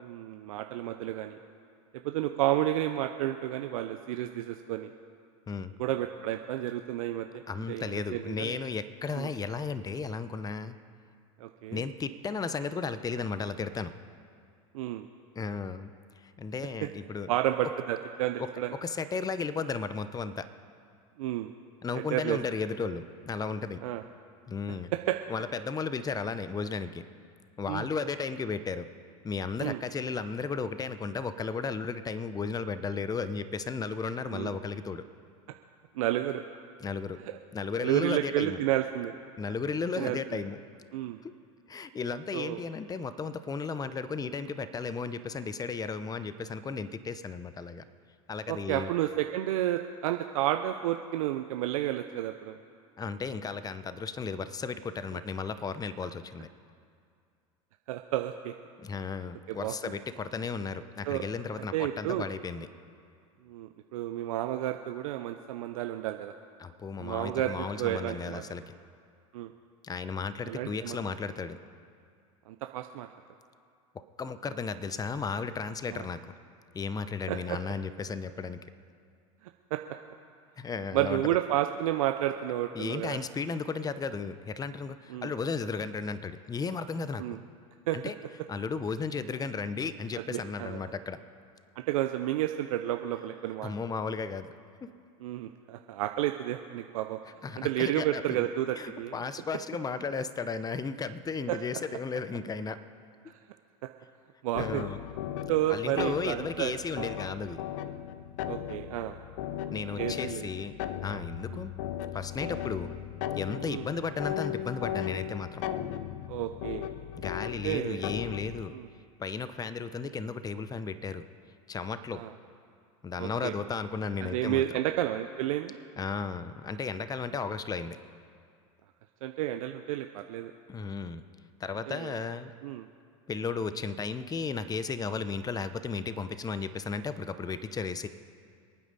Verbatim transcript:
హ్మ్. మాటల మధ్యలో గాని, లేకపోతే నువ్వు కామెడీగా ఏం మాట్లాడుంటావు గానీ, వాళ్ళు సీరియస్ తీసేసుకొని హ్మ్. గొడవ పెట్టుకోవడం ఎప్పుడైనా జరుగుతుందా ఈ మధ్య? అంటే అంత ఏమైనా లేదు. జరిగిందా నేను నీకు? ఎక్కడ హ్మ్. ఎలాగంటే ఎలా అనుకున్నా, ఓకే. నేను తిట్టానన్న సంగతి కూడా ఆళ్ళకి తెలీదనమాట. అలా తిడతాను. హ్మ్. ఆ! అంటే ఇప్పుడు వారం ఒక పట్టుద్దా తిట్టావని ఒక ఒక తెలుసుకోవడానికి? సెటైర్‌లాగా ఎళ్ళిపోద్దనమాట మొత్తం అంతా. హ్మ్. నవ్వుకుంటానే ఉంటారు సెటైర్‌లేస్తుంటావు. ఎదుటోళ్ళు. అలా ఉంటది. ఆ! హ్మ్. వాళ్ళ పెద్దమ్మోళ్ళు పిలిచారు అలానే భోజనానికి. వాళ్ళు హుహు. అదే టైంకి పెట్టారు. మీ అందరు హ్మ్. అక్కా చెల్లెళ్ళు అందరూ గూడా ఒకటే అనుకుంటా. ఒక్కళ్ళు గూడా అల్లుడికి టైంకి భోజనాలు పెట్టలేరు అని జెప్పేసని నలుగురున్నారు మళ్ళా హ్మ్. ఒకళ్ళకి తోడు. నలుగురు. నలుగురు. నలుగురిళ్ళలో అదే నలుగురిళ్ళకి వెళ్లి టైము. తినాల్సిందే. నలుగురిళ్ళలో అదే తినాల్సిందే. టైము. హ్మ్. ఈళ్ళంతా సో ఏంటి అనంటే మొత్తం అంతా ఫోనుల్లో మాట్లాడుకొని ఈ టైంకే పెట్టాలేమో అని జెప్పేసని డిసైడ్ అయ్యారేమో అని జెప్పేసనుకోని నేను తిట్టేసాననమాట అలాగా. ఆళ్ళకది ఓకే. అప్పుడు నువ్వు సెకండ్ అంటే థర్డ్, ఫోర్త్‌కి నువ్వు ఇంకా మెల్లగా వెళ్ళొచ్చు గదా! అప్పుడు. అంటే ఇంకా ఆళ్ళకి అంత అదృష్టం లేదు. వరుస పెట్టి కొట్టారనమాట. నేను మళ్ళా ఫారెన్ ఎళ్ళిపోవాల్సొచ్చింది. ఓకే. ఆ! ఓకే. వరుస బావుంది. పెట్టి కొడతానే ఉన్నారు. సో, అక్కడికెళ్ళిన తర్వాత నా అంటే ఇప్పుడు పొట్టంతా పాడైపోయింది. హ్మ్. ఇప్పుడు మీ మామగారితో గూడా మంచి సంబంధాలుండాలి గదా! అబ్బో! మా మీ మామయ్యతోటి మామూలు మామగారితో సంబంధం ఎలాంటి గాదు మా అసలకి. హ్మ్. ఆయన మాట్లాడితే ఎలాంటి రెండు ఎక్స్‌లో సంబంధం? మాట్లాడతాడు. అంత ఫాస్ట్ మాట్లాడతాడు. ఒక్క ముక్క అర్థం కాదు తెలుసా? మా ఆవిడ ట్రాన్స్‌లేటర్ ఆ! నాకు. ఏం మాట్లాడాడు మీ నాన్న అని చెప్పేసని చెప్పడానికి. ఆ! మరి అలా నువ్వు ఉంటది. గూడా ఫాస్ట్‌గానే మాట్లాడుతున్నట్టున్నావు ఏంటి గదా! ఆయన స్పీడ్‌ని అందుకోవడం చేత కాదు. ఎట్లా అంటారనుకో, హ్మ్. "అల్లుడు భోజనం చేద్దురు గాని రండి" అంటాడు. ఏం అర్థం కాదు నాకు. హ్మ్. అంటే "అల్లుడు భోజనం చేద్దురు గాని రండి" అని అదే. చెప్పేసి ఆ! అన్నాడనమాట అక్కడ. అంటే కొంచెం మింగేస్తుంటాడు లోపల లోపలే కొన్ని అమ్మో! మాటలు. మామూలుగా కాదు. హ్మ్. ఆకలైతదేమో నీకు పాపం. అంటే లేట్‌గా ఆకలికే పెడతారు కాదు. గదా! 2:30కి. ఫాస్ట్ ఫాస్ట్‌గా మాట్లాడేస్తాడాయన. ఇంకంతే ఇంక చేసేదేం లేదు ఇంకాయన. ఆ! బాగుంది. సో, మరి వాళ్ళింట్లో ఇప్పుడు అంత ఇదివరకు ఏసీ ఉండేది కాదు. ఓకే. ఆ! ఏసీ నేనొచ్చేసి లేదు. ఆ! ఎందుకు ఫస్ట్ నైట్ అప్పుడు ఎంత హ్మ్. ఇబ్బంది పడ్డానంటే అంత ఇబ్బంది పడ్డాను నేనైతే మాత్రం. ఓకే. గాలి అంటే లేదు, ఏం లేదు. హ్మ్. పైన ఒక ఫ్యాన్ తిరుగుతుంది. కింద ఒక టేబుల్ ఫ్యాన్ పెట్టారు. చెమట్లు. ఆ! దన్నవరా ఓకే. దూత అనుకున్నాను అంటే నేనైతే మీ మాత్రం. ఎండాకాలమా నీకు పెళ్లయింది? ఆ! అంటే ఎండాకాలం అంటే ఆగస్ట్‌లో అయింది. ఆగస్ట్ అంటే ఎండలుంటాయిలే పర్లేదు. హ్మ్. తర్వాత అంటే హ్మ్. పిల్లోడు వచ్చిన టైంకి నాకు ఏసీ కావాలి మీ ఇంట్లో లేకపోతే మీ ఇంటికి పంపించను అని చెప్పేసనంటే అప్పటికప్పుడు పెట్టిచ్చారు ఏసీ.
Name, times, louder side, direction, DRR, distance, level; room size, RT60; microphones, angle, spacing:
voice 1, 0.0-1.4 2.0-4.9 5.8-7.4 7.7-8.6 9.2-9.3 11.4-11.8 14.7-15.1 17.3-18.7 21.2-21.5 22.1-22.4 23.8-24.0 25.1-25.2 27.7-27.9 29.6-29.8 34.3-34.5 35.9-36.4 37.2-37.4 37.8-39.1 40.0-40.4 40.9-41.2 42.3-42.6 48.5-52.6 57.9-58.5 59.5-59.7 61.0-61.3 61.7-62.3 63.5-66.3 67.0-68.4 69.3-69.5 70.4-71.0 72.5-73.1 75.9-76.0 77.3-77.6 79.4-79.8 80.9-83.2 85.1-85.3 87.2-87.4 87.9-88.0 90.1-90.8 91.8-93.7 95.2-97.2 97.6-99.2 101.5-101.6 104.4-104.9 105.5-107.1 108.5-109.2 110.0-110.5 111.5-111.6 113.7-113.9 116.3-116.9 117.6-118.1 118.7-118.9 122.1-122.3 123.2-123.5 124.2-125.8 129.2-130.5 131.9-132.2 132.6-132.9, right 13 dB, 75° right, 6 dB, 0.6 m, -31 dB
voice 2, 7.5-10.8 11.7-13.9 15.4-15.9 16.2-17.3 18.4-18.5 18.8-20.5 21.8-23.8 24.5-24.9 25.3-27.0 27.6-28.9 29.2-35.0 36.8-37.2 37.5-38.6 39.4-40.6 41.2-41.3 41.7-47.8 48.3-48.9 53.0-56.5 58.8-62.7 66.6-68.7 69.8-71.6 74.2-76.2 76.7-78.6 80.6-81.2 82.7-87.3 87.9-88.2 88.5-91.2 93.6-94.5 94.8-94.9 97.4-98.5 98.8-102.8 104.5-105.0 105.7-107.6 109.7-110.7 111.0-111.8 112.1-112.9 113.4-115.6 117.2-118.7 119.2-121.2 121.7-122.2 123.0-124.8 126.0-128.0 130.7-131.2 131.6-132.5 133.3-138.1, left 5 dB, 20° left, 13 dB, 0.8 m, -34 dB
sound 1, 104.5-118.7, left 11 dB, 70° left, 0.7 m, -37 dB
27.0 x 9.4 x 4.1 m, 2.3 s
hypercardioid pair, 85°, 18 cm